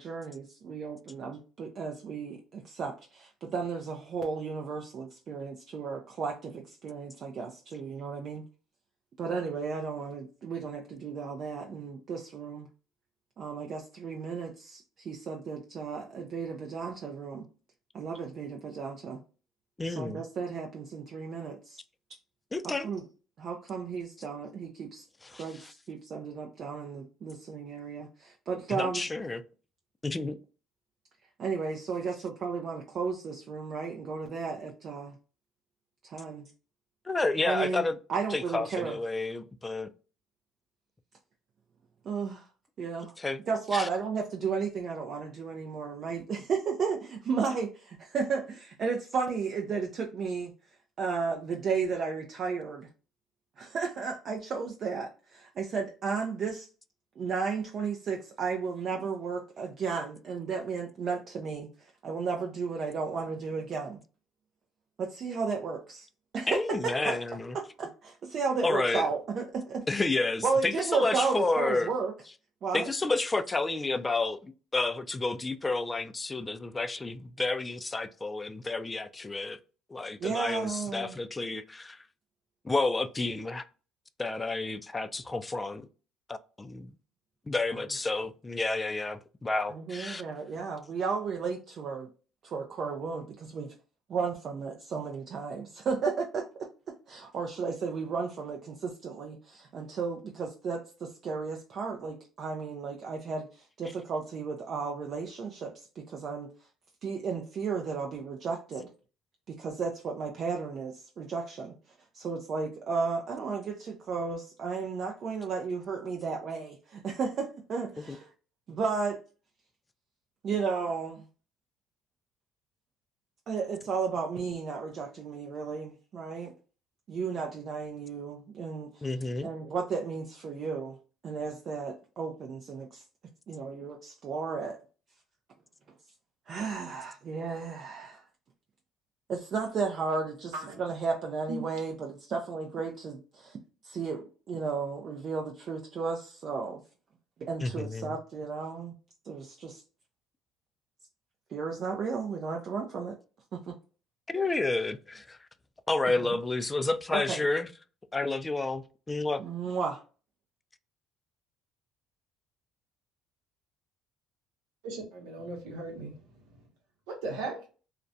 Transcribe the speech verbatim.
journeys, we open them b- as we accept. But then there's a whole universal experience too, or a collective experience, I guess, too. You know what I mean? But anyway, I don't want to. We don't have to do all that in this room. Um, I guess three minutes. He said that uh, Advaita Vedanta room. I love Advaita Vedanta. So I Mm. guess that happens in three minutes. How Okay. come? How come he's down? He keeps Greg keeps ending up down in the listening area. But Not um, sure. anyway, so I guess we'll probably want to close this room, right, and go to that at uh, ten. Uh, I yeah, I mean, gotta I don't take really off care. anyway, but Oh, yeah. okay. Guess what? I don't have to do anything I don't want to do anymore. My my and it's funny that it took me uh the day that I retired. I chose that. I said on this nine twenty-six I will never work again. And that meant meant to me, I will never do what I don't want to do again. Let's see how that works. Amen. Let's see how that All works right. out. Yes. Well, it Thank you did so work much out as far as for work. thank you What? so much for telling me about uh to go deeper online too. This is actually very insightful and very accurate. Like denial's Yeah. definitely well a theme that I had to confront. Um, very much so. Yeah, yeah, yeah. Wow. I hear that. Yeah, we all relate to our to our core wound because we've run from it so many times. Or should I say we run from it consistently until because that's the scariest part. Like I mean, like I've had difficulty with all relationships because I'm fe- in fear that I'll be rejected because that's what my pattern is, rejection. So it's like, uh, I don't want to get too close. I'm not going to let you hurt me that way. Mhm. But, you know, i- it's all about me not rejecting me, really, right? You not denying you and Mhm. and what that means for you. And as that opens and ex, ex- you know, you explore it. Yeah. It's not that hard. It just is going to happen anyway, but it's definitely great to see it, you know, reveal the truth to us. So, and to Mhm. accept, you know, there's just fear is not real. We don't have to run from it. Period. All right, Mhm. lovelies. It was a Okay. pleasure. I love you all. Mwah. Mwah. I don't know if you heard me. What the heck?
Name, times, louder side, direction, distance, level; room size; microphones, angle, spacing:
voice 1, 0.0-8.4 9.2-12.7 13.4-17.5 17.9-19.2 19.9-21.8 22.6-23.1 23.4-25.0 25.4-29.0 31.4-35.2 36.0-36.5 37.4-39.0 42.0-42.5 42.8-43.1 43.5-50.5 51.0-52.9 53.6-56.7 57.2-64.0 65.0-66.1 66.3-67.2 67.5-69.8 70.4-72.1 72.6-72.9 80.2-81.2 87.7-87.8 89.7-92.1 92.4-93.7 94.1-106.5 107.0-108.9 109.5-111.7 112.1-118.3 118.7-119.2 120.4-121.2 123.5-126.5 127.1-129.1 129.4-131.0 131.2-133.0 133.5-134.8 136.5-138.3 139.3-143.6 143.8-146.8 147.4-148.9 149.2-149.8 151.5-153.2 153.5-153.7 156.2-156.4 157.1-157.4 159.4-160.0, right 5 dB, 55° right, 0.4 m, -34 dB
voice 2, 19.8-20.2 22.5-22.9 25.3-25.7 28.7-29.4 30.0-30.4 37.1-38.0 38.3-39.9 43.2-43.4 43.7-43.9 66.5-67.6 68.6-69.0 69.9-71.9 72.7-79.6 79.9-82.0 82.6-83.6 84.2-85.8 86.3-86.9 87.5-90.2 129.0-129.5 147.6-148.1 154.3-155.4 155.9-157.7 158.1-159.4, left 3 dB, 20° left, 0.3 m, -30 dB
voice 3, 164.8-166.2 167.1-167.6, right 2 dB, 85° right, 0.8 m, -37 dB
2.4 x 2.1 x 2.6 m
supercardioid pair, 80°, 0 cm